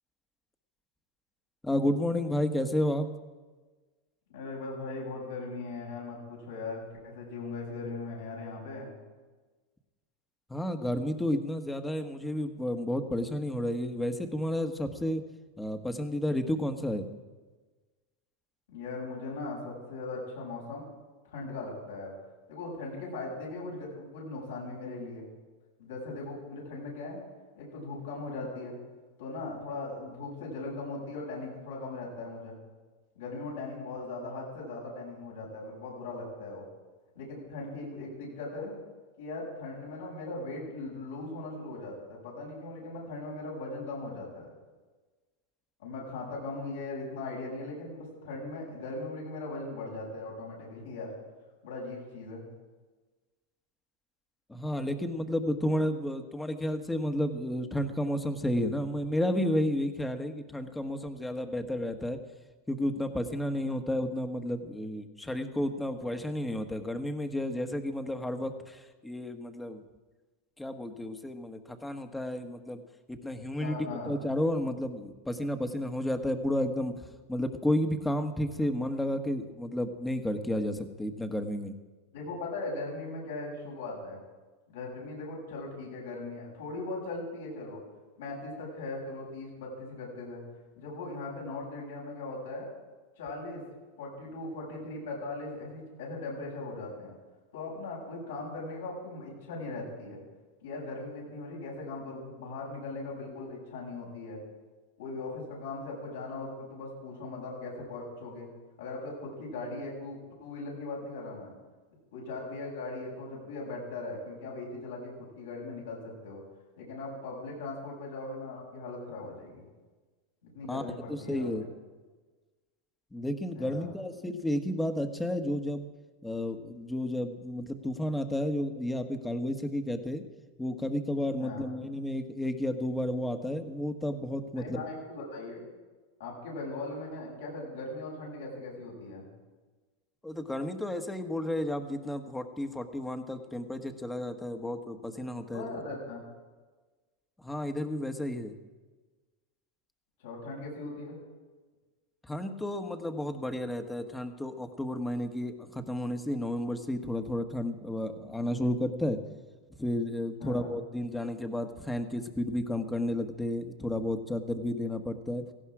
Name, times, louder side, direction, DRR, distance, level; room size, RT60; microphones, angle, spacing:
voice 1, 1.6-3.1 10.5-15.2 15.6-17.1 54.5-62.2 62.7-69.8 70.6-72.8 73.1-81.8 120.7-120.8 121.1-121.7 123.1-125.9 126.2-130.2 130.6-134.6 140.2-145.8 147.4-148.6 152.2-159.2 159.8-165.4, left 1 dB, 5° left, 7 dB, 1.4 m, -32 dB
voice 2, 4.3-8.9 18.7-20.9 21.2-22.1 22.5-25.2 25.8-27.2 27.6-28.8 29.2-32.6 33.2-36.6 37.2-38.7 39.2-44.5 45.8-51.1 51.6-52.4 73.5-74.2 82.1-84.2 84.7-87.8 88.2-90.4 90.8-92.7 93.2-93.6 94.0-97.1 97.5-100.2 100.6-104.4 105.0-108.5 108.8-111.5 112.1-116.4 116.8-119.6 120.4-121.7 123.5-123.9 131.4-131.7 134.6-135.6 136.2-139.3 145.5-146.2 150.2-151.2 160.4-160.7, left 3 dB, 85° left, -4 dB, 6.9 m, -39 dB
18.0 x 15.5 x 4.9 m, 1.3 s
supercardioid pair, 125°, 0 cm